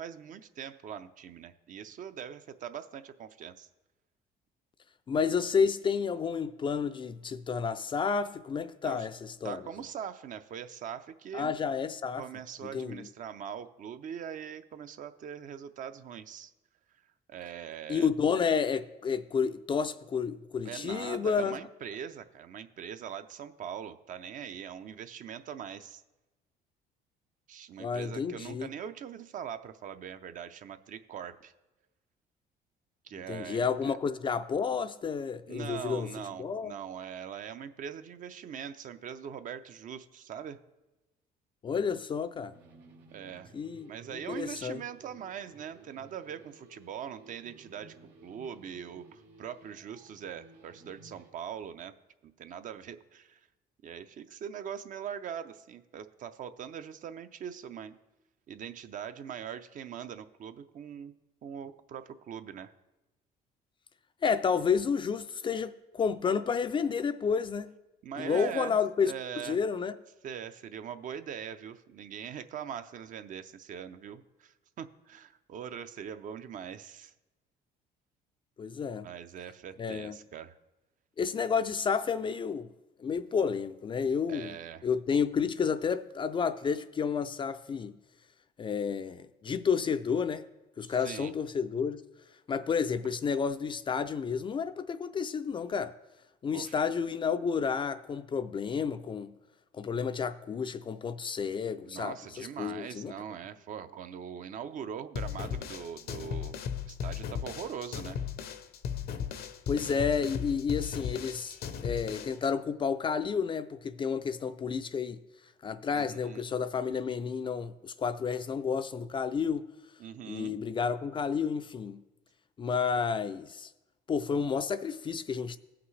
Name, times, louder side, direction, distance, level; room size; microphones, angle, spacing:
voice 1, 0.0-3.7 8.8-9.1 9.4-11.5 12.2-16.5 17.3-18.1 20.6-26.0 27.5-31.5 33.0-34.0 35.5-40.6 43.1-43.5 43.9-48.0 48.2-51.9 52.2-53.4 53.8-58.0 58.5-61.1 61.4-62.7 68.0-68.8 69.0-69.6 70.2-77.1 79.0-80.5 84.3-84.8 90.9-91.3 96.5-96.7 101.9-106.6 106.9-108.2 115.9-116.5 120.0-120.6, right 8 dB, 50° right, 0.5 m, -42 dB
voice 2, 5.1-9.6 11.3-12.2 12.7-13.1 17.9-21.6 27.8-28.7 33.3-36.1 36.4-36.7 41.6-42.5 43.5-44.8 64.2-67.7 68.2-70.0 78.6-79.1 79.8-80.2 81.2-82.7 83.0-84.6 84.8-88.0 88.6-90.5 90.8-92.0 92.5-95.9 96.4-99.3 99.7-103.1 109.7-111.6 111.8-115.2 115.6-119.6 120.2-122.0 122.6-123.7 124.1-125.6, left 6 dB, 30° left, 0.3 m, -31 dB
sound 1, 42.5-51.3, right 3 dB, 90° right, 1.2 m, -56 dB
sound 2, 105.1-112.5, left 7 dB, 65° left, 0.6 m, -36 dB
16.5 x 5.9 x 3.2 m
cardioid pair, 110°, 17 cm